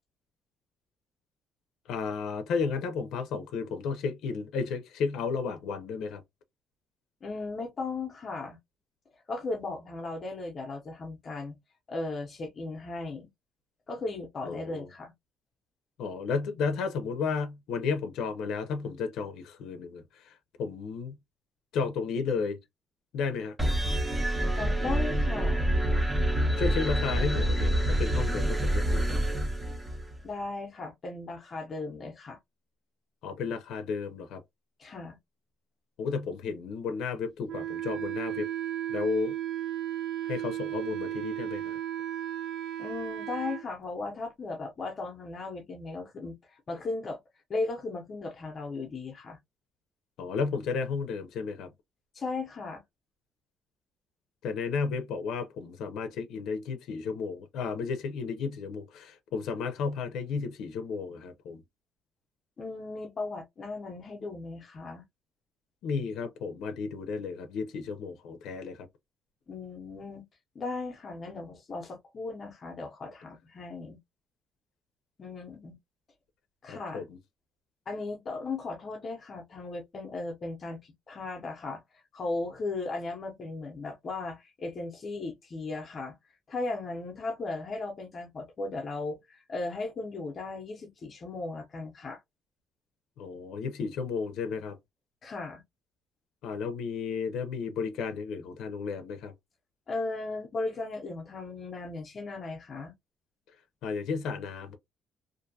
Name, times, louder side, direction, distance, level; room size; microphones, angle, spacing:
voice 1, 1.9-6.2 14.4-14.9 16.0-20.3 20.6-21.2 21.7-22.6 23.1-23.5 26.5-29.2 33.2-34.4 36.0-38.5 38.9-39.3 40.2-41.8 50.2-51.7 54.4-61.6 65.8-68.9 76.7-77.2 93.2-94.8 96.4-99.3 103.8-104.8, left 5 dB, 80° left, 0.5 m, -33 dB
voice 2, 7.2-8.6 9.3-11.6 11.9-13.3 13.9-15.1 24.6-25.7 30.2-32.4 34.8-35.2 42.8-47.2 47.5-49.4 52.1-52.8 62.6-65.0 69.5-70.2 70.5-74.0 75.2-75.8 76.6-77.0 77.9-81.8 82.1-86.2 86.5-92.2 95.2-95.6 99.9-102.9, left 3 dB, 35° left, 0.6 m, -36 dB
sound 1, 23.6-30.2, right 1 dB, 5° right, 0.6 m, -27 dB
Wind instrument woodwind instrument, 37.5-43.6, right 12 dB, 65° right, 0.4 m, -34 dB
2.5 x 2.2 x 2.6 m
cardioid pair, 175°, 0 cm